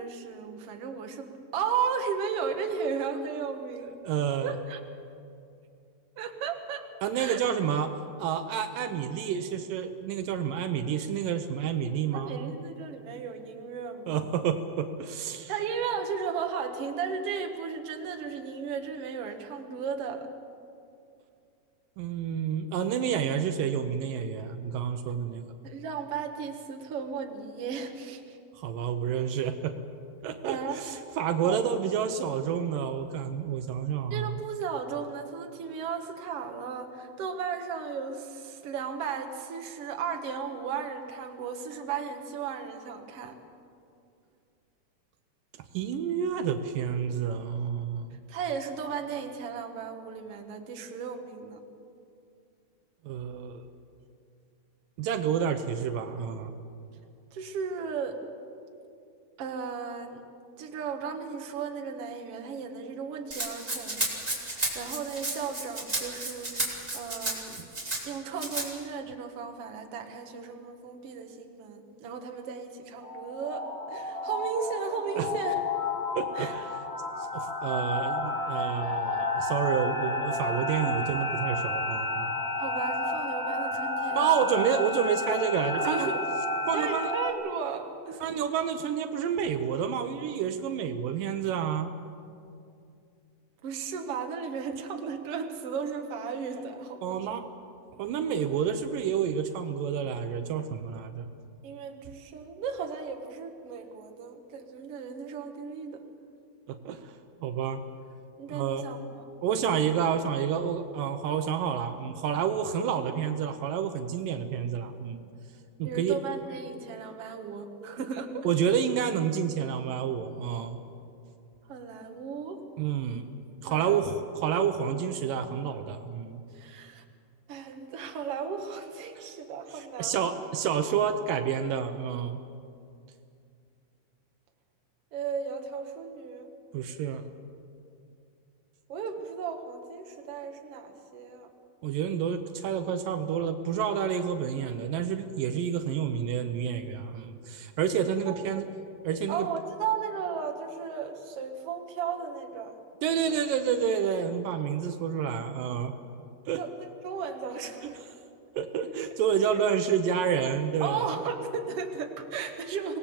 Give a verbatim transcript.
是，反正我是哦，里面有一个演员很有名。呃，啊，那个叫什么？啊，艾艾米丽是是那个叫什么？艾米丽是那个什么艾米丽吗？艾米丽那个里面有音乐吗？它音乐确实很好听，但是这一部是真的就是音乐，这里面有人唱歌的。嗯啊，那个演员是谁？有名的演员？你刚刚说的那个？让·巴蒂斯特·莫尼耶。好吧，我不认识。法国的都比较小众的，我感我想想，这个不小众的，它都提名奥斯卡了，豆瓣上有两百七十二点五万人看过，四十八点七万人想看。音乐的片子，它也是豆瓣电影前两百五里面的第十六名的。呃，你再给我点提示吧，啊、嗯，就是。呃，这个我刚跟你说的那个男演员，他演的是一个问题儿童，然后那个校长就是呃用创作音乐这个方法来打开学生们封闭的心门，然后他们在一起唱歌，好明显，好明显。呃呃 ，sorry， 我我法国电影我真的不太熟啊。好吧，是放牛班的春天。哦，我准备我准备猜这个，放牛放牛班的。放牛班的春天不是美国的吗？我一直以为是个美国片子啊。不是吧？那里面唱的歌词都是法语的。哦，那哦那美国的是不是也有一个唱歌的来着？叫什么来着？音乐之声，那好像也不是美国的，感觉感觉那是奥地利的。好吧。你赶紧想吧。我想一个，我想一个，我嗯好，我想好了，嗯，好莱坞很老的片子了，好莱坞很经典的片子了，嗯。你可以豆瓣电影前两百五，我觉得应该能进前两百五啊。好莱坞，嗯，好莱坞好莱坞黄金时代很老的，嗯。哎，好莱坞黄金时代好难。小小说改编的，嗯。呃，窈窕淑女。不是。我也不知道黄金时代是哪些啊。我觉得你都猜的快差不多了，不是奥黛丽·赫本演的，但是也是一个很有名的女演员，嗯，而且她那个片子，而且那个哦，我知道那个了，就是随风飘的那个。对对对对对对对，你把名字说出来，嗯。中中文叫什么？中文叫《乱世佳人》，对。哦，对对对，是吗？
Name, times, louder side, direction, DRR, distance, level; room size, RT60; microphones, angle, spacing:
voice 1, 0.0-3.9 4.4-4.8 6.2-6.9 7.1-7.4 12.1-14.3 15.5-20.3 25.6-28.4 30.4-30.8 31.4-31.6 34.1-43.4 48.3-51.6 57.3-58.2 59.4-60.2 60.6-67.6 68.0-75.5 76.4-76.5 82.6-84.3 85.7-86.2 86.6-88.2 93.6-97.4 101.6-106.0 108.4-109.3 115.8-118.5 121.7-122.6 123.7-124.1 126.5-127.0 127.5-130.3 135.1-136.5 138.9-141.5 148.3-148.6 149.3-152.8 153.1-153.4 156.6-158.0 160.8-163.0, right 6 dB, 50° right, 4 dB, 2.1 m, -35 dB
voice 2, 3.8-4.6 7.0-7.9 8.2-12.5 14.1-15.5 22.0-25.5 28.6-29.7 30.2-34.3 45.7-48.2 53.0-53.7 55.0-56.5 67.6-67.7 75.2-75.3 76.1-76.7 77.2-82.3 84.2-86.1 86.7-87.1 88.2-91.9 97.0-97.4 98.0-101.3 106.7-107.1 107.4-107.8 108.5-108.9 109.4-115.2 115.8-116.2 117.8-118.0 118.4-120.8 122.8-123.3 123.6-126.4 129.7-132.4 136.7-137.3 141.8-148.6 149.0-149.5 153.0-155.9 156.5-156.6 157.8-157.9 158.5-161.1, right 8 dB, 80° right, 8 dB, 2.5 m, -29 dB
Rattle (instrument), 63.3-68.0 68.4-68.7, right 2 dB, 10° right, 3.1 m, -32 dB
sound 1, 73.0-87.3, left 2 dB, 30° left, 1.3 m, -31 dB
25.0 x 19.0 x 7.2 m, 2.5 s
omnidirectional pair, 4.0 m